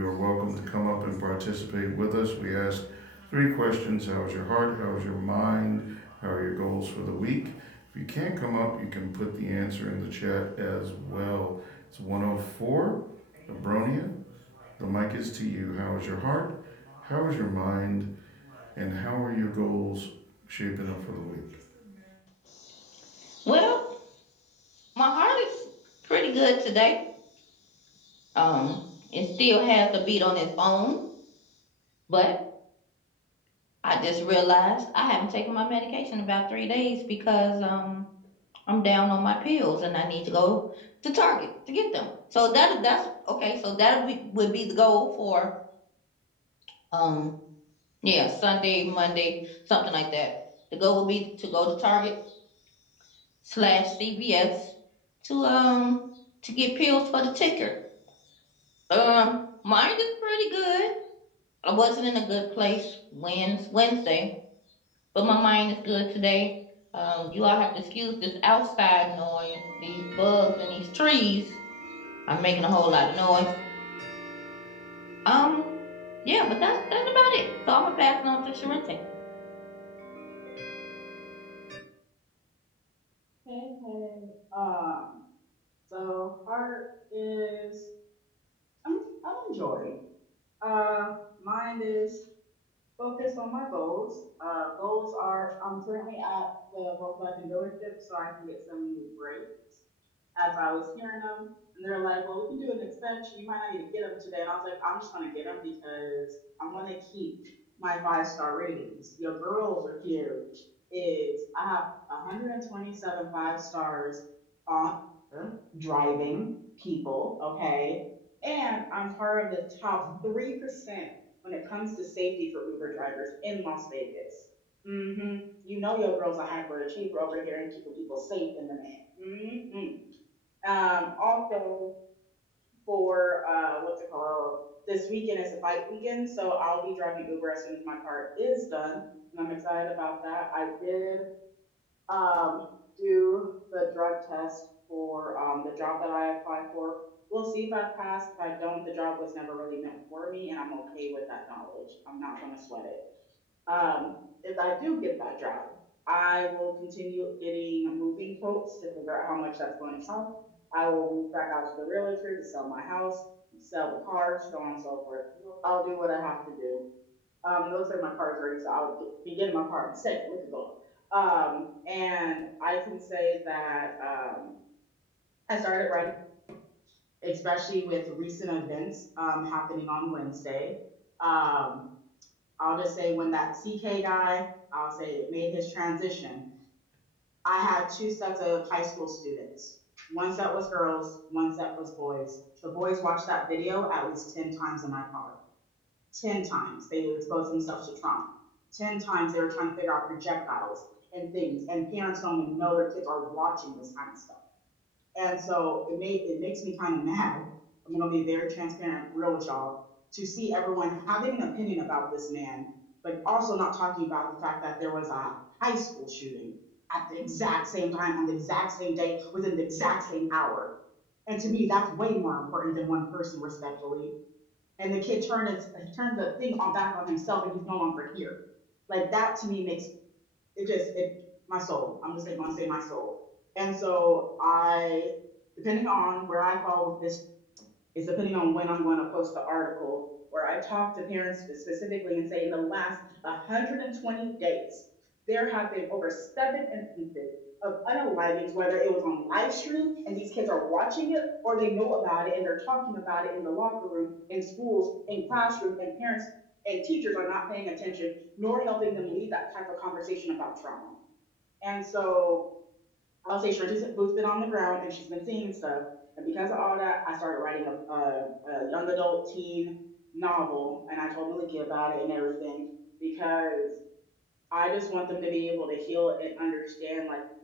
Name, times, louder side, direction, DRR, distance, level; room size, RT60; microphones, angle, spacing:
voice 1, 0.0-13.0 13.3-18.1 18.4-20.1 20.5-21.4 21.9-22.0, right 1 dB, 60° right, 2 dB, 0.5 m, -30 dB
voice 2, 23.2-23.8 25.0-25.6 26.1-27.0 28.3-28.8 29.1-31.0 32.1-32.3 33.8-37.0 37.3-38.0 38.7-40.6 41.0-45.5 46.9-47.3 48.0-50.3 50.7-52.1 53.5-54.7 55.2-56.0 56.4-57.7 58.9-59.4 59.6-60.9 61.6-64.3 65.1-66.5 66.9-71.6 72.3-73.5 75.3-75.7 76.2-78.8, left 3 dB, 40° left, 3 dB, 0.3 m, -24 dB
Ave maria (Maas-Rowe Digital Carillon Player), 69.4-81.8, equal, 40° right, 0.9 m, -42 dB
voice 3, 83.5-85.2 85.9-86.8 87.1-87.7 88.8-89.9 90.6-91.1 91.4-92.2 93.0-94.1 94.4-99.5 100.4-101.4 101.8-106.3 106.6-107.3 107.8-110.6 110.9-111.8 112.1-114.2 114.7-114.9 115.3-116.5 116.8-118.0 118.4-121.1 121.4-124.3 124.8-125.4 125.6-130.0 130.6-131.9 132.9-134.5 134.9-139.0 139.3-141.2 142.1-142.6 143.0-144.5 144.9-146.9 147.3-153.0 153.7-154.1 154.4-155.7 156.1-160.2 160.7-163.2 163.7-166.8 167.4-170.7 171.1-174.5 175.5-176.1 177.2-180.7 181.2-181.8 182.6-184.4 184.7-186.4 187.4-189.7 190.1-192.4 192.6-195.3 196.1-198.2 198.7-200.8 201.1-204.1 205.1-207.4 207.9-209.7 210.1-212.7 213.0-215.3 215.6-216.5 216.9-220.7 221.3-224.1 224.8-228.3 228.9-229.8 230.6-231.1 231.5-233.1 233.5-235.1 235.6-237.2 237.9-240.0 240.3-242.9 243.2-244.7 245.3-247.3 247.6-256.3 256.6-260.9 261.6-262.4 263.2-265.8 266.2-269.7 270.1-272.6 273.0-273.7 274.5-277.2, equal, 15° right, -2 dB, 0.6 m, -31 dB
2.3 x 2.2 x 2.5 m, 0.64 s
head